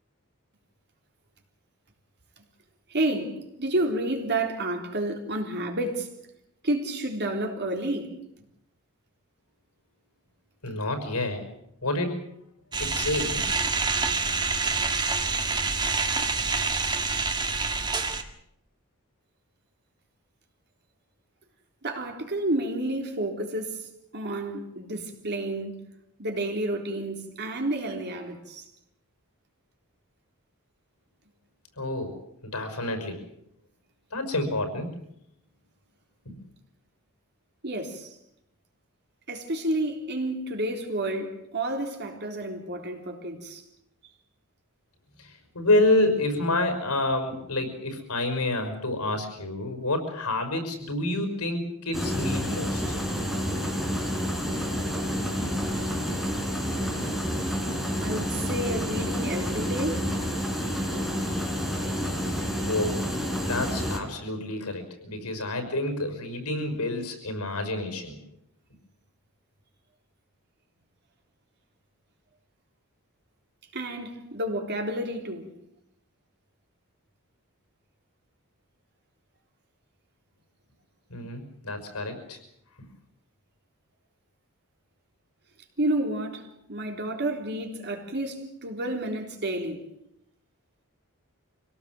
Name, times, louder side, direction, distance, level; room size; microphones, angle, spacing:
voice 1, 2.9-6.1 6.6-8.1 21.8-23.8 24.1-25.8 26.2-28.7 37.6-38.1 39.3-43.6 58.0-60.1 73.7-75.5 85.8-89.8, right 1 dB, 50° right, 3.7 m, -30 dB
voice 2, 10.6-11.4 11.8-12.2 12.8-13.5 31.8-32.1 32.5-33.2 34.1-34.9 36.3-36.4 45.2-53.2 62.7-63.1 63.4-68.2 81.1-82.4, left 2 dB, 90° left, 5.9 m, -28 dB
sound 1, 12.7-18.2, right 4 dB, 20° right, 2.0 m, -27 dB
sound 2, 51.9-64.0, equal, ahead, 4.2 m, -29 dB
25.5 x 18.0 x 7.8 m
head